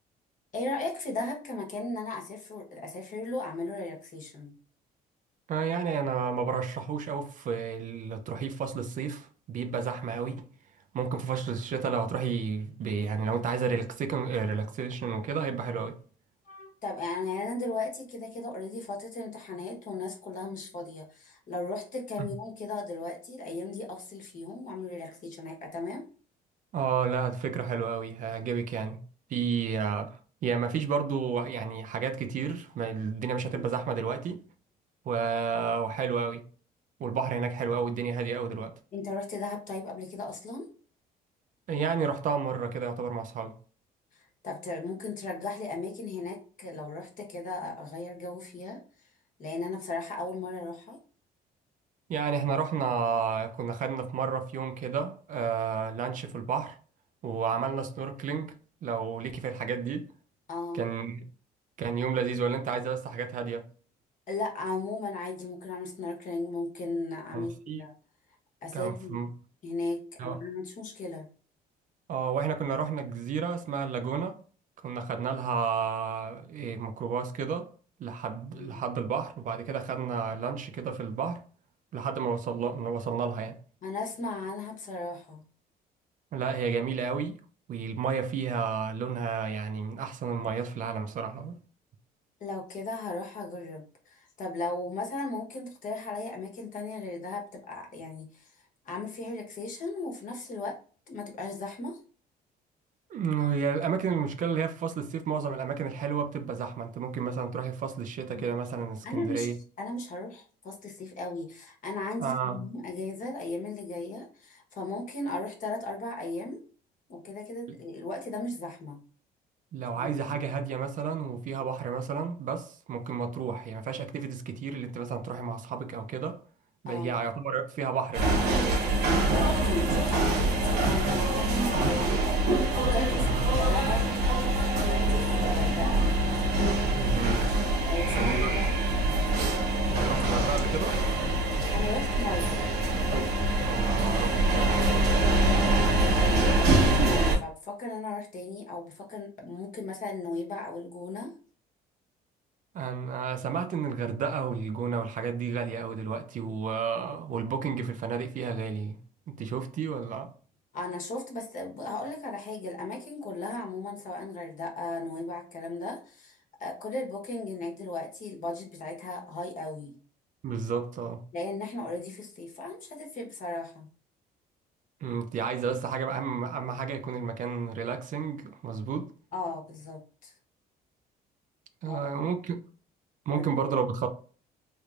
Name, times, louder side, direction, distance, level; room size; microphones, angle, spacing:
voice 1, 0.5-4.5 16.5-26.0 33.5-33.6 38.9-40.7 44.4-48.8 49.4-51.0 60.5-60.8 64.3-67.9 68.6-69.2 69.6-71.3 78.6-78.8 83.8-85.4 92.4-98.5 98.8-100.8 101.1-102.0 108.3-108.5 109.0-116.6 117.1-119.0 119.9-120.4 126.8-127.1 129.3-132.4 132.7-136.1 137.8-138.8 141.7-142.7 146.2-151.3 160.7-169.9 171.3-173.9 179.3-180.3 181.8-182.0 183.3-183.5, left 2 dB, 50° left, 1.2 m, -36 dB
voice 2, 5.5-10.5 10.9-16.0 22.2-22.3 26.7-29.0 29.3-34.4 35.1-36.5 37.0-38.7 41.7-43.6 52.1-56.8 57.2-58.5 58.8-60.1 60.7-61.3 61.8-63.7 67.3-67.8 68.7-69.3 70.2-70.4 72.1-74.4 74.8-77.7 78.0-81.4 81.9-83.6 86.3-87.4 87.7-91.6 103.1-109.5 112.2-112.6 119.7-126.4 126.8-128.7 133.1-133.6 136.9-137.5 138.1-138.5 139.9-141.0 143.6-145.1 152.7-159.0 159.3-160.3 170.4-171.2 175.0-179.1 181.8-182.6 183.3-184.1, right 6 dB, 50° right, 0.5 m, -31 dB
sound 1, 128.1-147.4, right 1 dB, 70° right, 1.1 m, -25 dB
3.2 x 3.1 x 2.5 m
cardioid pair, 110°, 17 cm